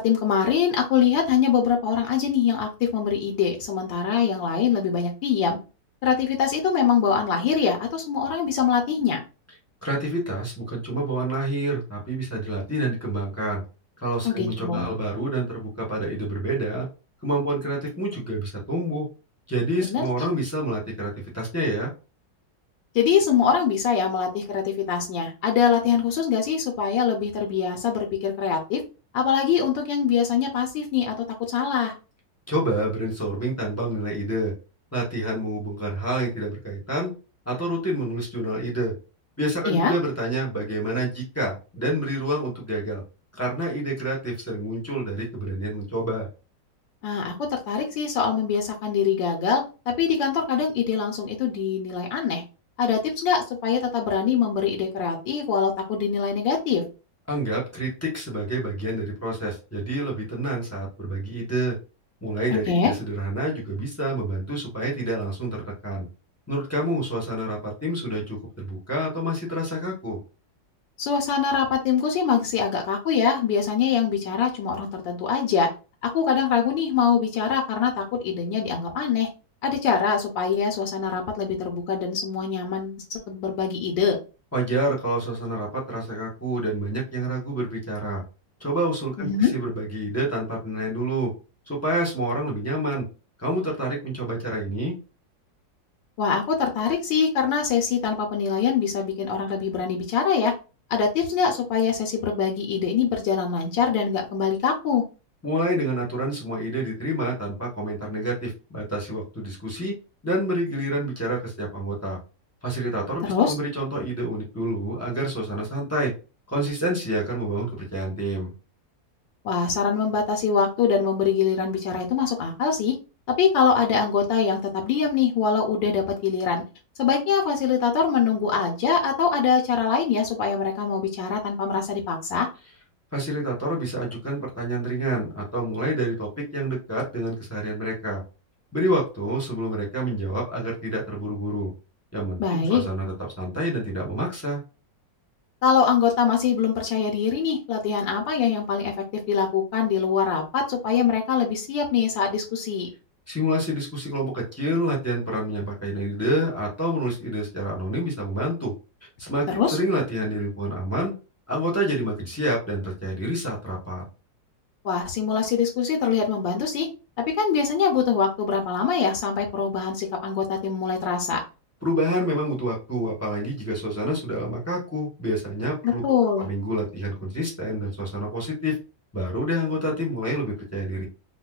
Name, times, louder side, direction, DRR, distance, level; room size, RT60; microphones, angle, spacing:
voice 1, 0.0-5.6 6.0-9.2 14.2-14.9 19.8-20.0 22.9-28.8 29.1-31.2 31.5-31.9 39.6-39.9 47.0-52.4 52.8-56.8 62.5-62.9 71.0-75.7 76.0-79.3 79.6-84.2 89.2-89.5 96.2-100.5 100.9-105.0 113.3-113.5 119.4-123.0 123.4-126.6 127.0-132.5 142.4-142.8 145.6-152.9 159.5-159.8 164.8-166.9 167.2-171.4 175.8-176.5, left 7 dB, 80° left, 2 dB, 1.4 m, -23 dB
voice 2, 9.8-13.6 14.0-16.9 17.2-19.1 19.5-21.9 32.5-34.5 34.9-37.1 37.5-38.9 39.4-43.0 43.3-46.3 57.3-61.8 62.2-66.0 66.5-70.2 84.5-88.2 88.6-91.3 91.7-93.0 93.4-94.9 105.4-109.9 110.2-112.2 112.6-116.1 116.5-118.5 133.1-138.2 138.7-141.7 142.1-144.6 153.3-158.7 159.2-161.1 161.5-164.0 171.8-176.0 176.4-178.8 179.1-181.0, right 1 dB, 15° left, -4 dB, 0.6 m, -28 dB
4.2 x 2.2 x 2.3 m, 0.32 s
omnidirectional pair, 2.0 m